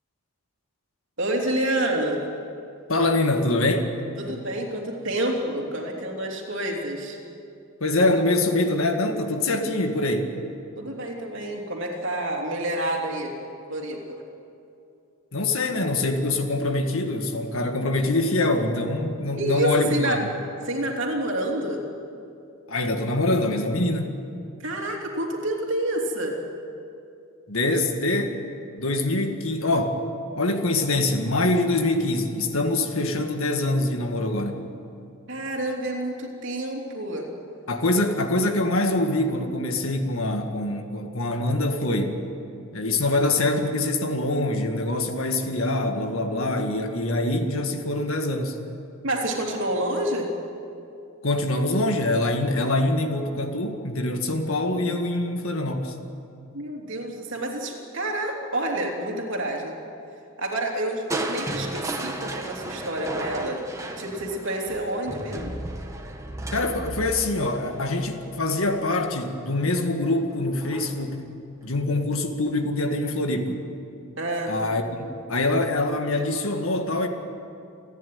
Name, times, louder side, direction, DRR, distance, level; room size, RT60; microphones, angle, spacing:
voice 1, 1.2-2.2 4.2-7.2 10.8-13.3 13.7-14.2 19.4-20.2 20.6-21.8 24.6-26.4 35.3-37.3 49.0-50.3 56.5-59.7 60.4-63.6 64.0-65.5 74.2-74.8, right 1 dB, 60° right, 0 dB, 3.2 m, -28 dB
voice 2, 2.9-3.9 7.8-10.3 15.3-20.2 22.7-24.2 27.5-28.4 28.8-30.0 30.3-34.7 37.7-42.2 42.7-48.6 51.2-55.9 66.5-71.2 71.6-73.6 74.5-74.8 75.3-77.1, left 2 dB, 75° left, 5 dB, 1.9 m, -24 dB
Crushing, 61.1-69.0 70.6-71.1 71.6-71.7, right 1 dB, 15° right, 1.4 m, -34 dB
29.0 x 10.5 x 9.4 m, 2.6 s
head